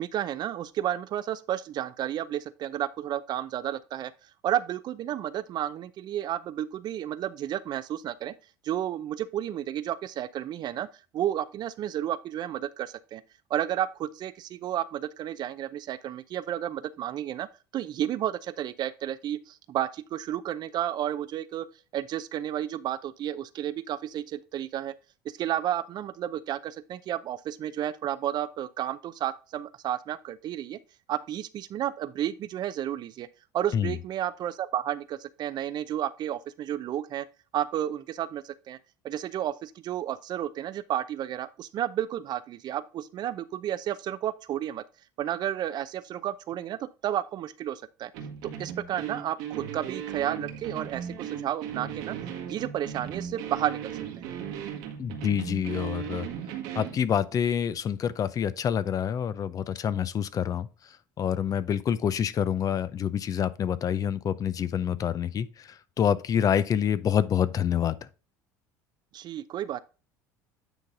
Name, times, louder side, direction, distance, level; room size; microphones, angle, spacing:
voice 1, 0.0-4.1 4.4-8.3 8.6-10.9 11.1-13.2 13.5-17.5 17.7-21.7 21.9-24.9 25.2-30.8 31.1-33.3 33.5-37.3 37.5-38.8 39.0-44.8 45.2-48.1 48.4-52.2 52.5-54.2 69.1-69.8, right 11 dB, 50° right, 0.6 m, -32 dB
sound 1, 48.1-57.0, right 9 dB, 70° right, 1.5 m, -37 dB
voice 2, 55.0-56.3 56.7-60.7 61.2-65.7 66.0-68.0, left 8 dB, 40° left, 0.5 m, -27 dB
9.1 x 4.0 x 3.6 m
hypercardioid pair, 80°, 9 cm